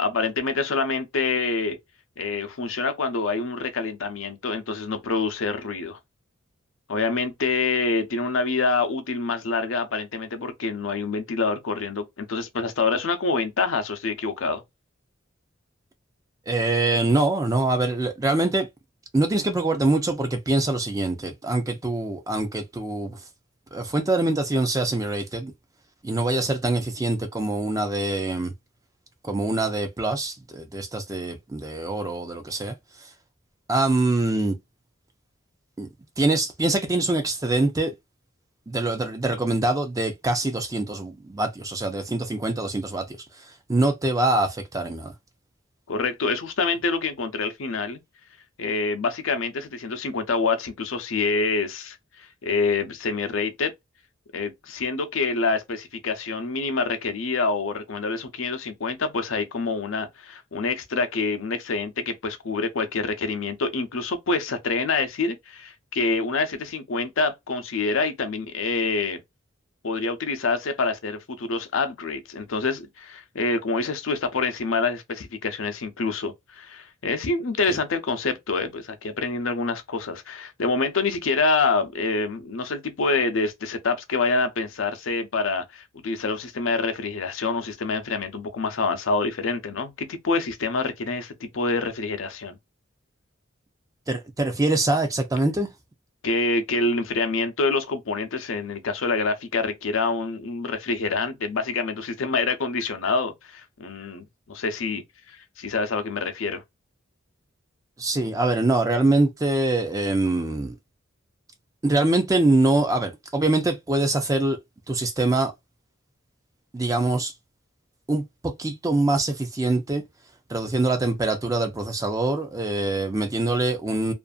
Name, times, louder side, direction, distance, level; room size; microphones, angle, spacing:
voice 1, 0.0-1.8 2.2-6.0 6.9-14.6 45.9-48.0 48.6-52.0 52.4-53.7 54.3-69.2 69.8-92.6 96.2-105.0 105.3-106.6, left 3 dB, 80° left, 0.6 m, -26 dB
voice 2, 16.5-18.7 19.1-23.2 23.7-25.5 26.0-28.5 29.2-32.7 33.7-34.6 35.8-35.9 36.2-37.9 38.7-43.2 43.7-45.1 77.7-77.8 94.1-95.7 108.0-110.7 111.8-114.6 114.9-115.5 116.7-117.3 118.1-120.0 120.5-124.1, right 2 dB, 15° right, 0.4 m, -24 dB
2.5 x 2.5 x 2.3 m
head